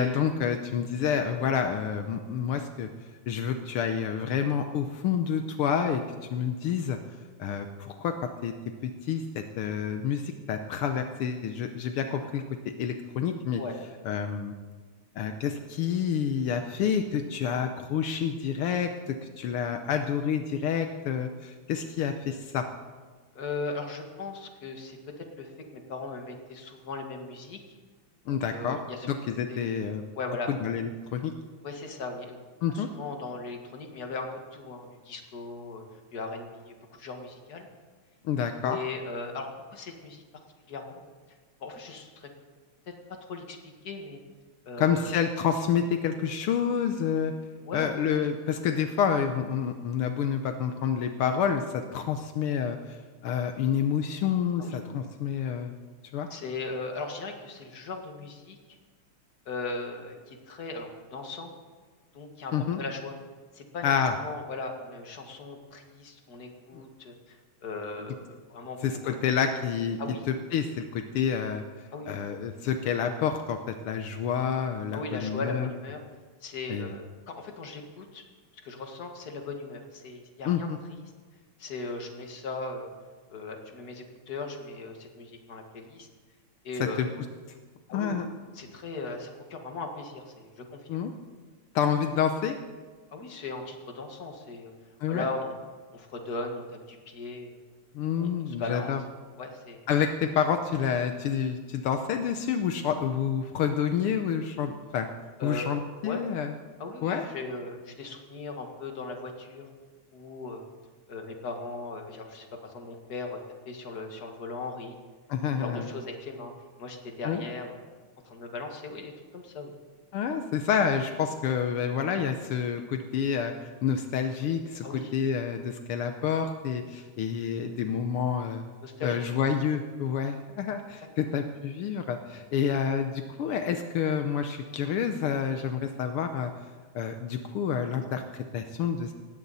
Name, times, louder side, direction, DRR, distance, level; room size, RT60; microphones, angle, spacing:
voice 1, 0.0-2.9 3.3-6.0 6.3-7.0 7.4-8.5 8.8-12.4 12.8-13.6 14.0-14.6 15.2-22.6 28.3-28.8 29.0-30.1 30.5-31.3 32.6-32.9 38.2-38.8 44.8-47.3 47.7-55.7 56.1-56.3 62.5-62.8 63.8-64.1 66.7-66.8 68.8-70.0 70.3-71.6 72.1-75.7 76.7-76.9 80.4-80.8 87.0-87.1 87.9-88.3 90.9-91.1 91.7-92.5 95.0-95.3 97.9-99.0 99.9-105.1 105.4-106.5 107.0-107.2 115.3-115.9 117.2-117.4 120.1-128.6 129.0-136.5 136.9-139.1, left 7 dB, 75° left, 6 dB, 1.3 m, -28 dB
voice 2, 23.4-27.6 28.5-29.1 29.5-29.6 30.2-30.5 31.6-32.4 32.7-37.7 38.6-40.2 40.7-41.0 41.6-42.3 43.3-44.2 44.7-45.2 47.6-47.9 54.6-54.8 56.3-58.6 59.5-61.5 62.1-63.1 63.5-69.2 70.0-70.2 71.9-72.2 74.9-76.0 76.4-78.2 78.6-81.0 81.6-82.9 83.3-86.1 86.6-87.1 87.9-88.2 88.5-90.9 93.1-94.7 95.1-95.5 95.9-97.6 98.2-98.9 99.4-99.9 105.4-105.7 106.0-106.3 106.8-109.7 110.1-110.6 111.1-113.4 113.7-114.9 115.6-116.5 116.8-117.8 118.2-119.7 124.8-125.1 128.8-129.3 131.2-131.4, left 3 dB, 35° left, 3 dB, 1.9 m, -38 dB
19.0 x 16.0 x 4.2 m, 1.4 s
omnidirectional pair, 3.4 m